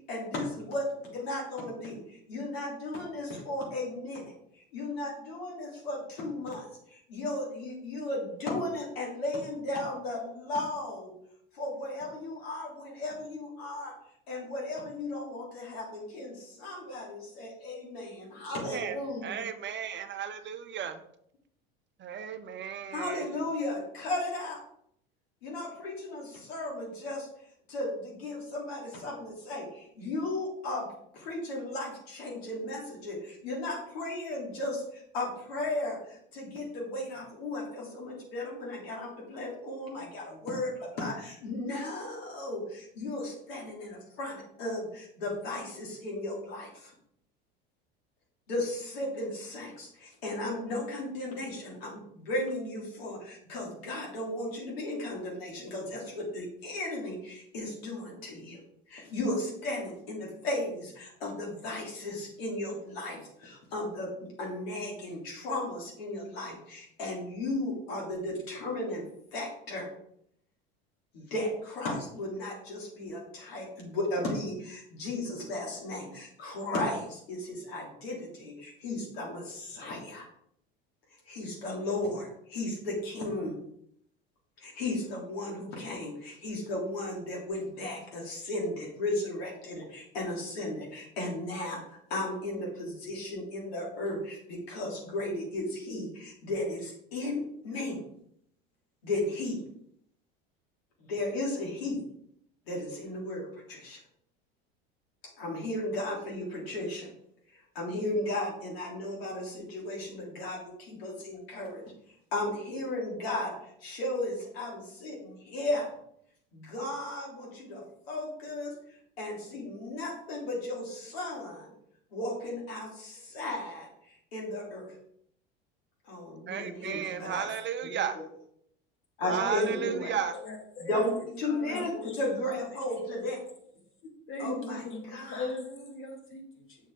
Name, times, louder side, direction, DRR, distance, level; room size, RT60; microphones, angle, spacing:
voice 1, 0.1-11.1 11.5-13.9 14.3-19.3 22.9-24.6 25.4-27.3 27.7-30.9 31.1-46.9 48.5-58.6 58.9-69.9 71.1-80.2 81.3-83.6 84.6-98.0 99.0-99.6 101.0-102.0 102.6-104.0 105.4-107.1 107.7-111.8 112.3-113.5 113.8-115.9 116.5-118.7 119.2-121.7 122.1-124.9 126.0-127.5 127.8-128.0 129.2-130.1 130.8-133.4 134.4-135.4, left 1 dB, 80° left, -3 dB, 3.2 m, -35 dB
voice 2, 19.2-21.0 22.0-23.3 126.5-128.2 129.2-130.3, right 8 dB, 35° right, 9 dB, 0.7 m, -34 dB
voice 3, 129.2-131.0 131.4-132.2 133.1-133.3 134.3-136.8, left 3 dB, 40° left, 1 dB, 2.6 m, -39 dB
7.2 x 6.4 x 3.6 m, 0.70 s
hypercardioid pair, 85°, 30 cm